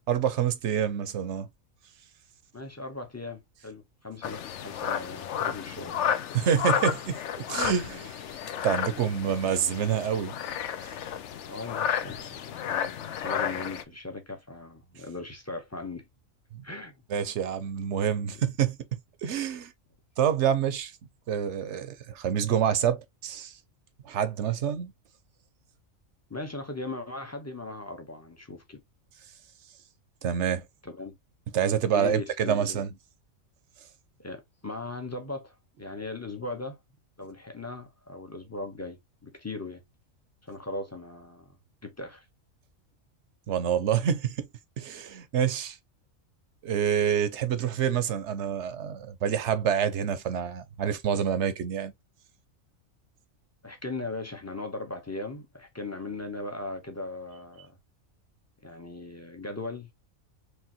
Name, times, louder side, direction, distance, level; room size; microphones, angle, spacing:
voice 1, 0.1-1.5 6.3-7.2 7.5-8.2 8.6-10.3 10.8-10.9 16.5-16.6 17.1-18.8 19.2-19.7 20.2-20.9 21.3-23.5 24.0-24.9 30.2-30.6 31.5-32.9 43.5-44.5 44.8-45.8 46.6-51.9, right 8 dB, 65° right, 0.9 m, -27 dB
voice 2, 2.5-6.0 11.5-16.1 16.6-16.9 18.3-18.4 26.3-28.8 30.8-31.2 31.9-32.8 34.2-36.8 37.2-39.8 40.4-41.5 41.8-42.2 53.6-57.8 58.6-59.9, left 2 dB, 15° left, 0.7 m, -38 dB
sound 1, 4.2-13.8, left 9 dB, 65° left, 0.9 m, -32 dB
4.8 x 3.2 x 2.9 m
omnidirectional pair, 1.4 m